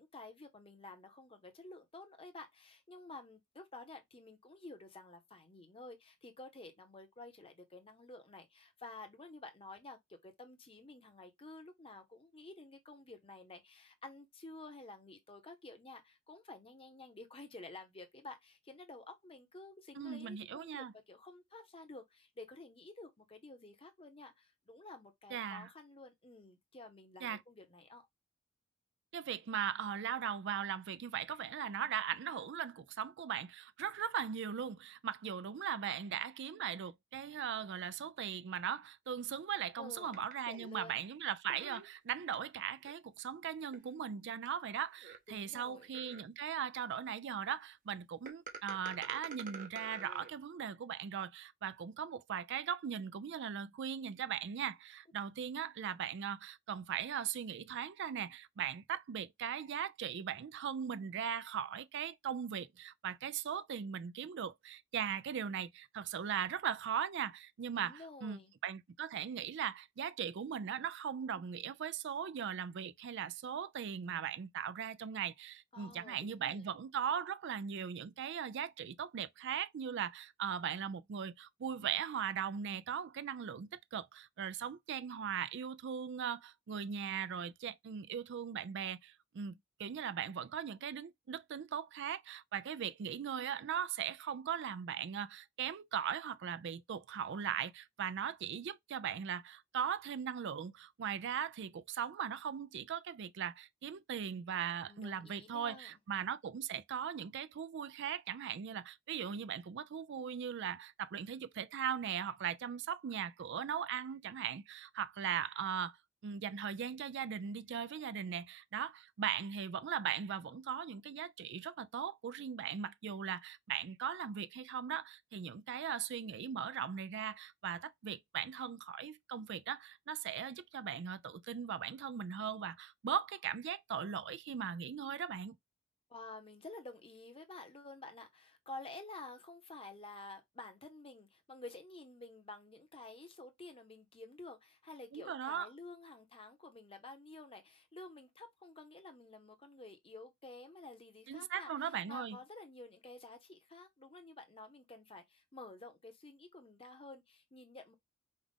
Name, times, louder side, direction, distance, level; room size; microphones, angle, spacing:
voice 1, 0.0-28.0 39.8-40.2 40.5-41.1 45.3-46.0 55.2-55.3 67.7-68.5 75.7-76.7 104.9-106.0 136.1-151.7 152.1-157.9, left 2 dB, 30° left, 1.0 m, -51 dB
voice 2, 19.9-20.9 25.3-25.7 27.2-27.4 29.1-116.0 116.2-135.6 145.1-145.7 151.3-152.4, right 8 dB, 60° right, 0.4 m, -39 dB
sound 1, 40.1-40.3 41.5-42.4 42.8-42.9 43.7-43.8 44.5-44.6 45.0-45.2 45.9-46.4 48.3-50.3, right 5 dB, 40° right, 0.8 m, -47 dB
5.3 x 2.4 x 3.5 m
head